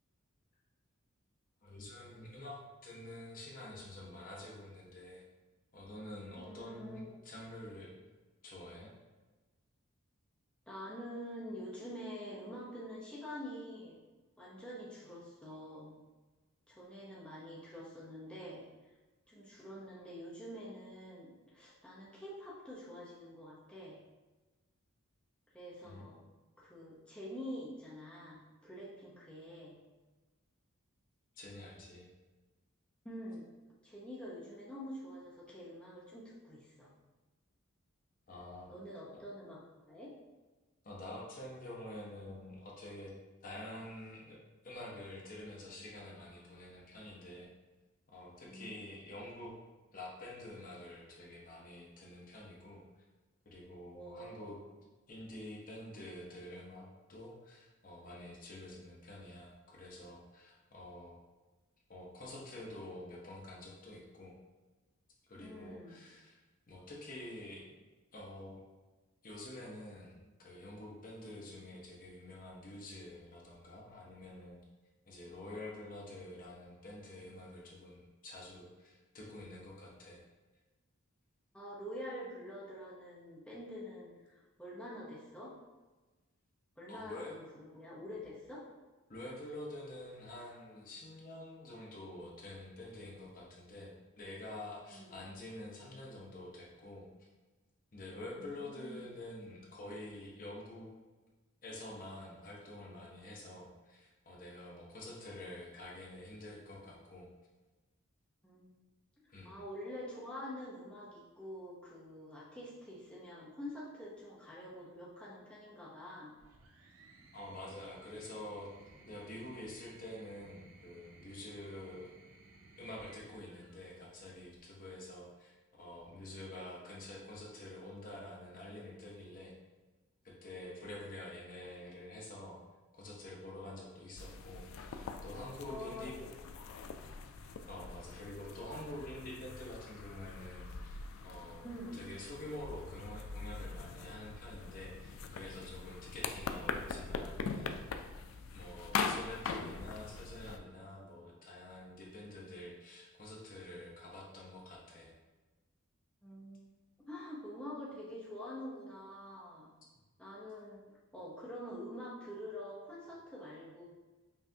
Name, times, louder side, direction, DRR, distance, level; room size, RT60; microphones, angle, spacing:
voice 1, 1.6-5.2 5.7-7.9 8.4-8.9 25.8-26.0 31.4-32.1 38.3-38.7 40.8-43.1 43.4-47.5 48.1-49.5 49.9-52.8 53.4-54.6 55.1-61.2 61.9-64.4 65.3-66.4 66.7-67.7 68.1-68.6 69.2-74.6 75.1-80.2 86.9-87.3 89.1-97.1 97.9-100.9 101.6-107.3 109.3-109.6 117.3-118.7 119.0-122.1 122.8-129.6 130.2-132.6 132.9-136.2 137.7-141.6 141.9-147.7 148.5-155.1, left 1 dB, 40° left, -3 dB, 0.8 m, -48 dB
voice 2, 6.4-7.2 10.7-14.0 14.4-15.9 16.7-18.6 19.3-24.0 25.5-26.2 26.6-29.8 33.0-33.5 33.8-36.9 38.7-39.6 39.9-40.1 48.4-48.8 53.9-54.4 65.4-66.0 71.5-71.6 81.5-85.5 86.8-88.6 94.9-95.2 98.3-98.9 108.4-108.7 109.4-116.3 135.6-136.3 138.7-138.8 141.6-142.0 156.2-156.6 157.1-159.7 160.2-160.8 161.1-163.8, equal, 5° left, -7 dB, 0.7 m, -46 dB
sound 1, 116.4-124.8 126.0-126.6, right 3 dB, 90° right, 0.5 m, -60 dB
sound 2, 134.2-150.6, left 5 dB, 70° left, 0.3 m, -42 dB
5.4 x 2.5 x 2.7 m, 1.2 s
head